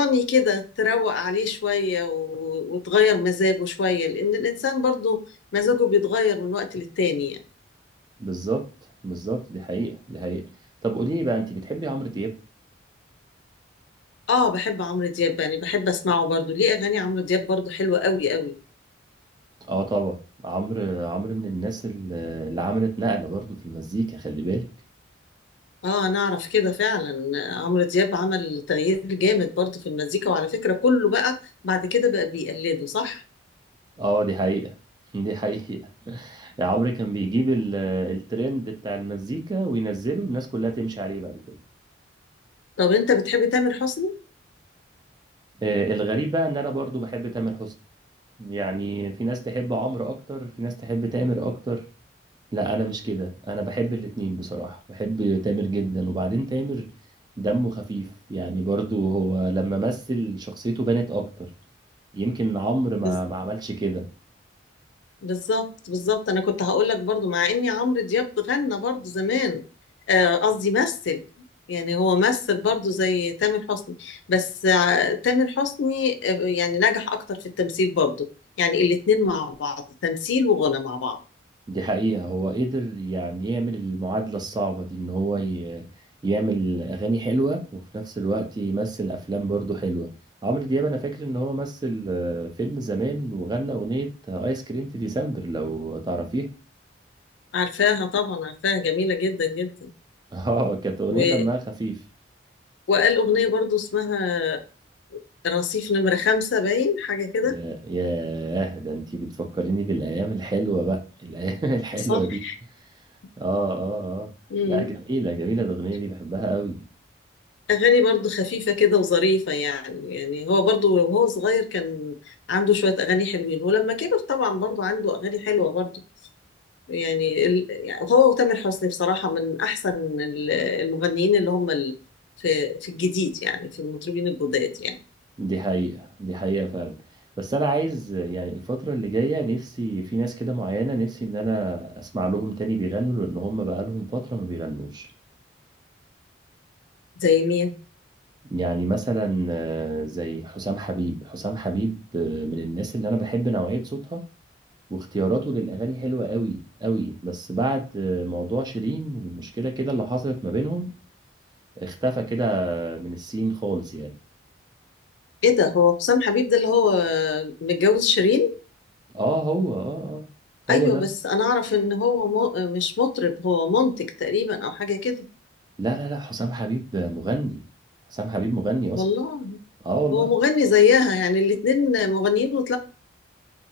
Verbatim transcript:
رامي كده تروق عليه شوية و- وتغير مزاجه شوية، لأن الإنسان برضو مزاجه بيتغير من وقت للتاني يعني. بالظبط بالظبط، دي حقيقة دي حقيقة. طب قولي لي بقى، انت بتحبي عمرو دياب؟ اه بحب عمرو دياب، يعني بحب اسمعه برضو، ليه اغاني عمرو دياب برضو حلوة قوي قوي. اه طبعا، عمرو عمرو من الناس اللي اللي عملت نقلة برضه في المزيكا، خلي بالك. اه انا اعرف كده فعلا، عمرو دياب عمل تغيير جامد برضو في المزيكا، وعلى فكرة كله بقى بعد كده بقى بيقلده، صح؟ اه دي حقيقة دي حقيقة. يعني عمرو كان بيجيب ال- الترند بتاع المزيكا وينزله، الناس كلها تمشي عليه بعد كده. طب انت بتحب تامر حسني؟ آه، الغريب بقى ان انا برضو بحب تامر حسني. يعني في ناس تحب عمرو اكتر، في ناس تحب تامر اكتر. لا انا مش كده، انا بحب الاتنين بصراحة، بحب تامر جدا. وبعدين تامر دمه خفيف، يعني برضو هو لما مثل شخصيته بانت اكتر. يمكن عمرو ما بز- ما عملش كده. بالظبط بالظبط، انا كنت هقول لك برضو، مع اني عمرو دياب غنى برضو زمان، آه، قصدي مثل، يعني هو مثل برضو زي تامر حسني، بس آه، تامر حسني آه، يعني نجح اكتر في التمثيل برضو، يعني الاتنين مع بعض، تمثيل وغنى مع بعض. دي حقيقة، هو قدر يعني يعمل المعادلة الصعبة دي، ان هو ي... يعمل اغاني حلوة وفي نفس الوقت يمثل افلام برضو حلوة. عمرو دياب انا فاكر ان هو مثل آه، فيلم زمان وغنى اغنية ايس كريم في ديسمبر، لو تعرفيه. عارفاها طبعا، عارفاها جميلة جدا جدا. اه كانت اغنية و... دمها خفيف. وقال اغنية برضو اسمها رصيف نمرة خمسة، باين حاجة كده. يا ياه، ده انتي بتفكريني بالايام الحلوة بقى، الايام الحلوة صح. دي. اه اه اه. لا مم. جميلة جميلة، الاغنية دي بحبها قوي. أغاني برضو خفيفة كده وظريفة، يعني يعني هو برضو وهو صغير كان عنده شوية أغاني حلوين، ولما كبر طبعا برضو عنده أغاني حلوة برضو. يعني, ال... يعني هو وتامر حسني بصراحة من أحسن ال- المغنيين اللي هم ال... في في الجديد، يعني في المطربين الجداد يعني. دي حقيقة دي حقيقة فعلا. بس أنا عايز يعني الفترة اللي جاية، نفسي في ناس كده معينة، نفسي إن أنا أسمع لهم تاني بيغنوا، لأن هم بقالهم فترة ما بيغنوش. زي مين؟ يعني مثلا آه، زي حسام حبيب. حسام حبيب آه، من الناس اللي أنا بحب نوعية صوتها، واختياراته للأغاني حلوة قوي قوي. بس بعد آه، موضوع شيرين والمشكلة كده اللي حصلت ما بينهم، اختفى كده من السين خالص يعني. إيه ده، هو حسام حبيب ده اللي هو متجوز شيرين؟ اه هو اه اه هو أيوه، ده. بس أنا أعرف إن هو م... مش مطرب، هو منتج تقريبا أو حاجة كده. لا لا لا، حسام حبيب مغني. حسام حبيب مغني اصلا. والله اه هو والله. مغني زيها، يعني الاتنين مغنيين وطلع.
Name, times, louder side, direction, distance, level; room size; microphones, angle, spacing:
voice 1, 0.0-5.2 5.5-7.4 14.3-18.5 25.8-31.4 31.6-33.2 42.8-44.1 63.0-63.2 65.2-69.6 70.1-71.2 71.7-78.3 78.6-81.2 97.5-99.9 101.1-101.5 102.9-104.6 105.4-107.6 112.1-112.5 114.5-114.9 117.7-122.2 122.5-125.9 126.9-131.9 132.4-135.0 147.2-147.7 165.4-168.5 170.7-175.2 178.9-179.6 180.1-182.8, left 5 dB, 80° left, 0.4 m, -22 dB
voice 2, 8.2-8.7 9.0-10.5 10.8-12.4 19.7-20.2 20.4-24.7 34.0-34.7 35.1-35.8 36.1-41.6 45.6-47.7 48.4-51.8 52.5-56.9 57.4-61.5 62.1-64.1 81.7-85.9 86.2-90.1 90.4-96.5 100.3-102.0 107.4-112.4 113.4-114.3 114.7-116.8 135.4-137.0 137.4-145.1 148.5-154.2 154.9-160.9 161.8-164.1 169.1-170.2 170.7-171.0 175.8-177.6 178.1-179.0 179.8-180.3, right 2 dB, 20° right, 0.3 m, -27 dB
2.6 x 2.3 x 2.7 m
head